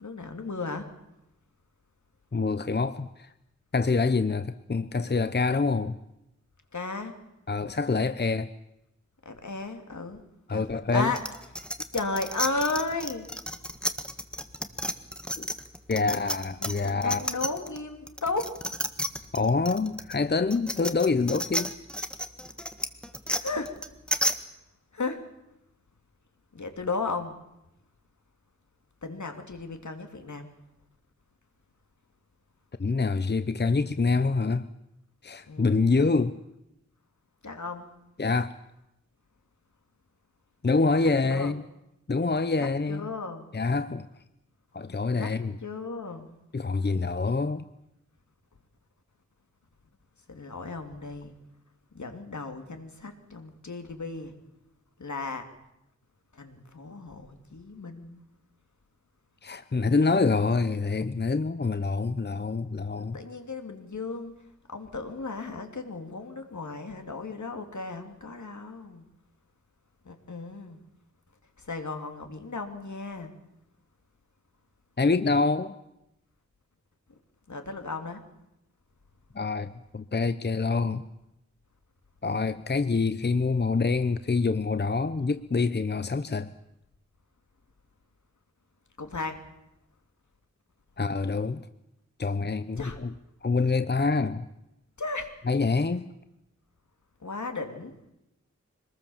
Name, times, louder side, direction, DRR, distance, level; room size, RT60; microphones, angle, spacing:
voice 1, 0.0-0.9 6.7-7.2 9.2-10.2 10.5-11.2 11.9-13.3 16.6-18.5 23.4-23.7 24.9-25.2 26.5-27.3 29.0-30.5 35.5-35.8 37.4-37.9 41.2-41.5 42.6-43.5 45.2-45.3 45.6-46.4 50.3-51.3 51.9-54.3 55.0-55.5 56.3-58.2 62.9-64.3 64.7-69.1 70.0-70.8 71.6-73.3 77.5-78.2 89.0-89.4 92.8-93.0 95.0-95.3 97.2-97.9, left 3 dB, 75° left, 5 dB, 3.0 m, -34 dB
voice 2, 2.3-3.3 3.7-6.0 7.5-8.5 10.5-11.1 15.4-15.5 15.9-17.2 19.3-21.7 32.8-34.7 35.2-36.3 38.2-38.5 40.6-41.6 42.1-43.1 43.5-44.1 44.7-45.6 46.5-47.6 59.4-63.2 75.0-75.7 79.3-81.0 82.2-86.5 91.0-91.7 92.2-93.1 93.4-94.5 95.5-96.1, left 4 dB, 35° left, 12 dB, 0.8 m, -26 dB
sound 1, 11.2-17.8 18.1-24.3, equal, 5° left, 1.7 m, -31 dB
25.5 x 20.0 x 7.3 m, 0.87 s
wide cardioid pair, 70°, 29 cm